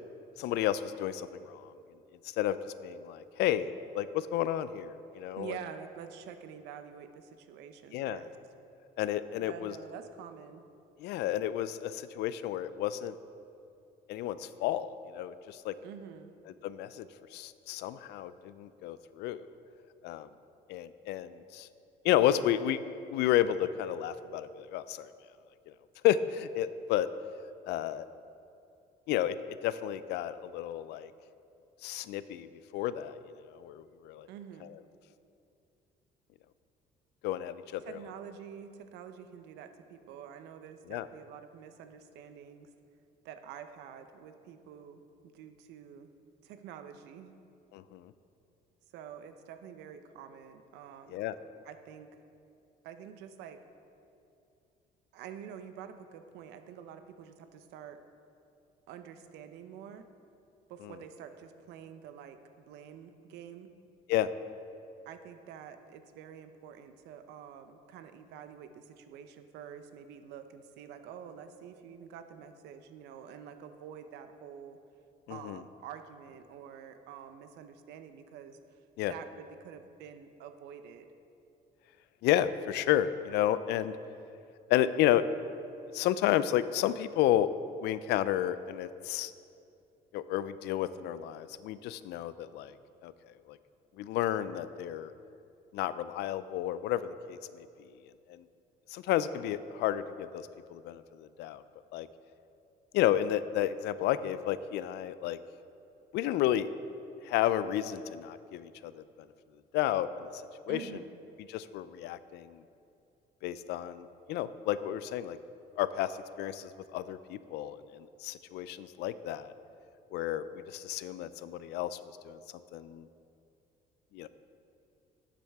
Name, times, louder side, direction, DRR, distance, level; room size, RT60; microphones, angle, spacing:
voice 1, 0.4-1.7 2.4-5.5 7.9-8.2 9.0-9.8 11.0-13.2 14.1-15.7 16.6-19.4 20.0-20.3 20.7-21.7 22.0-25.1 26.0-27.1 27.7-28.1 29.1-29.4 29.6-31.1 31.8-32.5 32.7-33.2 33.5-34.3 37.2-37.8 40.9-41.1 47.7-48.1 51.1-51.4 60.8-60.9 64.1-64.3 75.3-75.6 79.0-79.1 82.2-83.9 84.7-85.2 85.9-87.5 87.8-89.3 90.1-92.7 93.0-93.1 93.5-93.6 94.0-95.1 95.7-97.7 98.9-101.6 101.9-102.1 102.9-105.4 106.1-106.7 107.2-109.0 109.7-110.3 110.7-110.8 111.5-112.6 113.4-115.4 115.8-119.5 120.1-122.0 122.2-122.4 122.7-123.1 124.1-124.3, left 12 dB, 80° left, 14 dB, 0.4 m, -31 dB
voice 2, 5.4-8.3 9.3-10.6 15.8-16.3 34.3-34.8 37.8-42.7 43.2-46.1 46.4-47.3 48.9-51.2 51.6-52.1 52.8-53.6 55.1-58.0 58.9-60.1 60.7-63.7 65.1-74.8 75.3-78.6 79.1-81.1 110.7-111.2, right 8 dB, 85° right, 9 dB, 0.7 m, -47 dB
12.0 x 7.5 x 3.5 m, 2.6 s
cardioid pair, 110°, 17 cm